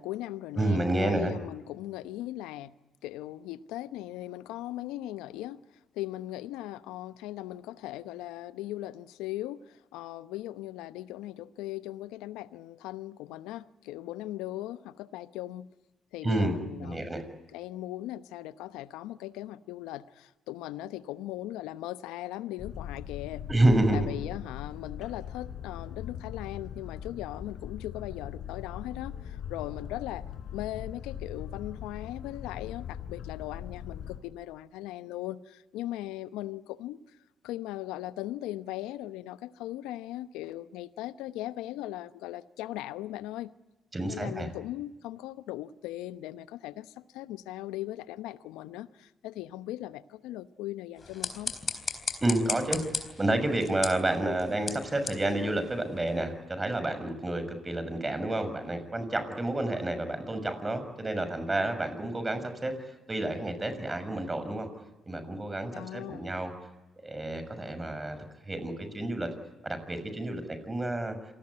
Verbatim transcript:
Cuối năm rồi Ừm, nè, mình nghe thì, nè. à, mình cũng nghĩ là, kiểu, dịp Tết này thì mình có mấy cái ngày nghỉ á, thì mình nghĩ là, ờ, hay là mình có thể, gọi là, đi du lịch một xíu, ờ, ví dụ như là đi chỗ này chỗ kia chung với cái đám bạn thân của mình á, kiểu, bốn năm đứa học cấp ba chung. Thì bây giờ Ừm, mình, mình hiểu nè. ờm, đang muốn làm sao để có thể có một cái kế hoạch du lịch. Tụi mình á thì cũng muốn, gọi là, mơ xa lắm, đi nước ngoài kìa. Tại vì á hả, mình rất là thích, ờ, đất nước Thái Lan, nhưng mà trước giờ á mình cũng chưa có bao giờ được tới đó hết á. Rồi mình rất là mê mấy cái, kiểu, văn hóa với lại á đặc biệt là đồ ăn nha, mình cực kỳ mê đồ ăn Thái Lan luôn. Nhưng mà mình cũng khi mà, gọi là, tính tiền vé rồi này nọ các thứ ra á, kiểu, ngày Tết á, giá vé, gọi là, gọi là, chao đảo luôn bạn ơi. Chính Nên là xác mình nè. cũng không có đủ tiền để mà có thể cách sắp xếp làm sao đi với lại đám bạn của mình á. Thế thì hông biết là bạn có cái lời khuyên nào dành cho mình hông? Ừm, có chứ. Mình thấy cái việc mà bạn, à, đang sắp xếp thời gian đi du lịch với bạn bè nè, cho thấy là bạn một người cực kỳ là tình cảm, đúng hông? Bạn này quan trọng cái mối quan hệ này và bạn tôn trọng nó, cho nên là thành ra á bạn cũng cố gắng sắp xếp. Tuy là cái ngày Tết thì ai cũng bận rộn, đúng hông? Nhưng mà cũng cố gắng sắp xếp cùng Đó. nhau để có thể mà thực hiện một cái chuyến du lịch, và đặc biệt cái chuyến du lịch này cũng, a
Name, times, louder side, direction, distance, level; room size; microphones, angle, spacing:
voice 1, 0.0-2.7 3.0-5.6 5.9-15.7 16.1-17.0 17.5-23.4 23.9-30.2 30.5-37.0 37.4-43.5 44.1-51.5 65.7-66.2, left 15 dB, 80° left, 0.9 m, -39 dB
voice 2, 0.6-1.3 16.2-17.2 23.5-24.1 43.9-44.5 52.2-52.9 53.2-62.8 63.1-64.7 65.1-66.5 67.0-68.2 68.4-69.3 69.6-71.2, right 1 dB, 25° right, 6.4 m, -29 dB
Boat Water vehicle, 22.6-34.2, left 9 dB, 65° left, 3.8 m, -40 dB
sound 1, 50.9-56.2, left 4 dB, 40° left, 4.1 m, -37 dB
27.5 x 20.0 x 9.7 m
hypercardioid pair, 50°, 0 cm